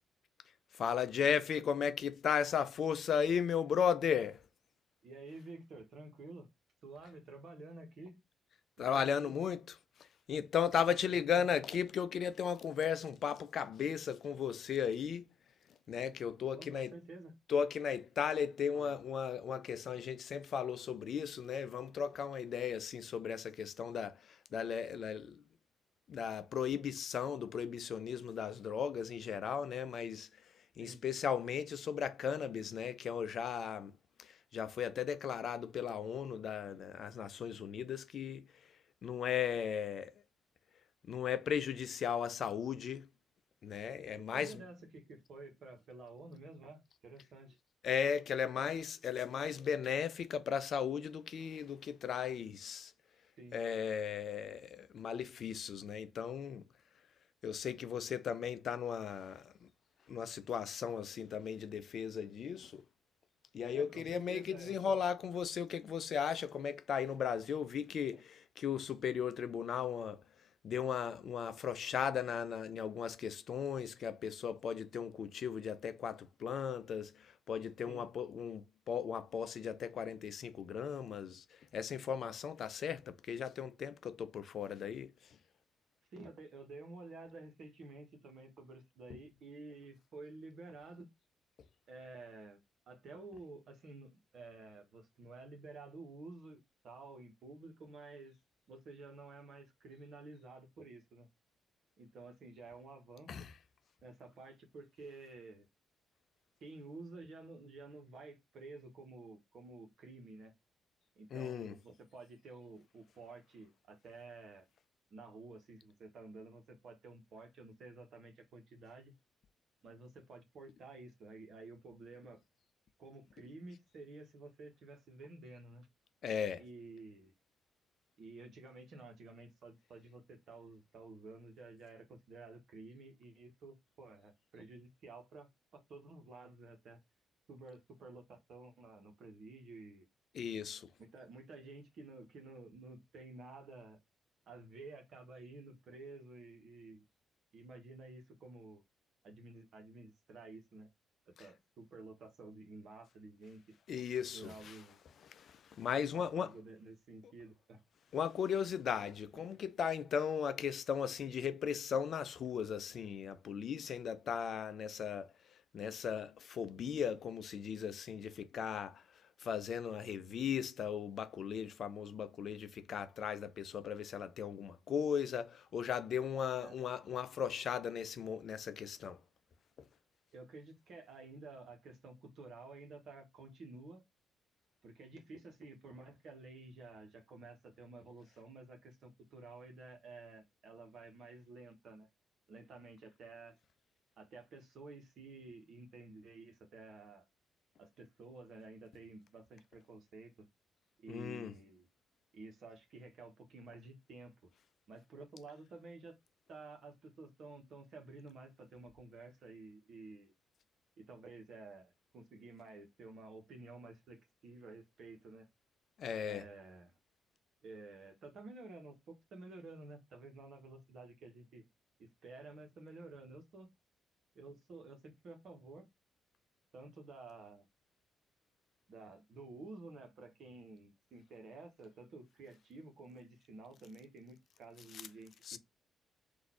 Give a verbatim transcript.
Fala, Jeff, como é que tá essa força aí, meu brother? E aí, Victor, tranquilo? Suave, trabalhando aqui. Trabalhando muito? Então, eu tava te ligando aqui porque eu queria ter uma conversa, um papo cabeça com você aí, né? Que eu tô Oh, aqui na, com certeza. tô aqui na Itália e tem uma, uma, uma questão, a gente sempre falou sobre isso, né? Vamos trocar uma ideia, assim, sobre essa questão da, da, le- le- da proibição, do proibicionismo das drogas em geral, né? Mas Sim. especialmente sobre a cannabis, né? Que é já já foi até declarado pela ONU, da, as Nações Unidas, que não é não é prejudicial à saúde, né? É Não mais sabia dessa aqui que foi pra, pela ONU mesmo, é? Interessante. é que ela é mais ela é mais benéfica para a saúde do que do que traz Sim. é, malefícios, né? Então, eu sei que você também está numa, numa situação assim também de defesa disso. E aí É, eu com queria meio que certeza. É, desenrolar com você o que que você acha, como é que tá aí no Brasil. Eu vi que, que o Superior Tribunal uma- deu uma, uma afrouxada na, na- em algumas questões, que a pessoa pode ter um cultivo de até quatro plantas, pode ter uma, sim. po- um po- uma posse de até quarenta e cinco gramas. Essa informação tá certa? Porque já tem um tempo que eu tô por fora daí. Sim, eu dei, eu dei uma olhada recentemente também sobre isso daí e foi liberado. É, até o, assim, no- é, você- não é liberado o uso e tal em público, mas você já não é mais criminalizado por isso, né? Então, assim, já é um avanço nessa parte, porque quem usa já não, já não vai preso como, como crime, né? Então, Hum, você pode ter o, o porte até na rua, assim, se você está andando, você pode ter um porte, eu não sei exatamente a quantidade, mas você pode portar isso. Aí, aí o problema, como crime, seria se você estivesse vendendo, né? é. E, e antigamente não, antigamente só, só de você estar usando já, já era considerado crime, e isso, pô, é prejudicial para todos os lados, né? Até super, superlotação na, no presídio e Isso. muita, muita gente que, não, que não, não tem nada a ver acaba indo preso e, e imagina isso como admini- administrar isso, né? Essa superlotação de, em massa de gente por Isso. algo, Mas uma, uma, algo de- nesse sentido. uma curiosidade, como que tá então a questão assim de repressão nas ruas, assim, a polícia ainda tá nessa nessa fobia, como se diz assim, de ficar fazendo a revista, o baculejo, o famoso baculejo de ficar atrás da pessoa para ver se ela tem alguma coisa, ou já deu uma, É, uma, uma afrouxada nesse, mo- nessa questão? eu acredito que ainda a questão cultural ainda tá, continua. Porque é difícil, assim, por mais que a lei já, já começa a ter uma evolução, mas a questão cultural ainda é, ela vai mais lenta, né? Lentamente, até, até a pessoa em si entender isso, até a- as pessoas, né, ainda têm bastante preconceito Hum, e, e isso acho que requer um pouquinho mais de tempo. Mas por outro lado também já tá, as pessoas estão estão se abrindo mais para ter uma conversa e, e e talvez é, conseguir mais ter uma opinião mais flexível a respeito, né? é, É, é, tá, tá melhorando, aos poucos tá melhorando, né? Talvez não na velocidade que a gente espera, mas tá melhorando. Eu sou, eu sou, eu sempre fui a favor tanto da, da do uso, né, para quem se interessa, tanto criativo como medicinal também. Tem muitos casos de gente que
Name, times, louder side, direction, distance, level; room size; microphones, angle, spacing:
voice 1, 0.7-4.4 8.8-9.6 10.3-15.3 15.9-16.9 17.5-25.4 26.1-30.3 30.8-33.9 34.2-38.5 39.0-40.1 41.1-43.1 43.6-44.6 47.8-52.9 53.5-56.6 57.4-59.7 60.1-62.8 63.5-68.2 68.6-70.2 70.6-81.4 81.7-85.1 103.3-103.5 111.3-111.8 126.2-126.6 140.3-140.9 153.9-154.7 155.3-156.5 158.1-165.3 165.7-169.0 169.4-179.2 201.1-201.5 216.0-216.4 235.4-235.6, left 7 dB, 55° left, 0.4 m, -36 dB
voice 2, 5.0-6.5 6.8-8.2 8.8-9.4 10.9-11.5 16.5-17.4 18.7-18.9 30.8-31.0 44.3-47.6 53.4-53.6 63.7-65.0 68.1-68.2 77.9-78.1 86.1-91.1 91.9-92.6 92.9-98.3 98.7-101.3 102.0-103.5 104.0-105.7 106.6-110.5 111.1-114.6 115.1-119.1 119.8-122.4 123.0-125.9 126.6-127.3 128.2-137.0 137.5-140.1 141.0-144.0 144.5-147.0 147.5-148.8 149.2-150.9 151.3-153.8 154.3-155.0 156.1-157.8 159.3-159.4 176.6-176.7 180.3-184.0 184.8-192.1 192.5-193.6 194.2-197.3 197.8-200.5 201.0-201.9 202.3-204.5 204.9-206.2 206.5-210.3 211.0-215.5 216.2-216.9 217.6-221.7 222.0-223.7 224.3-225.9 226.7-227.7 228.9-235.6, right 3 dB, 55° right, 1.3 m, -52 dB
3.9 x 2.7 x 4.1 m
figure-of-eight pair, 40°, 0 cm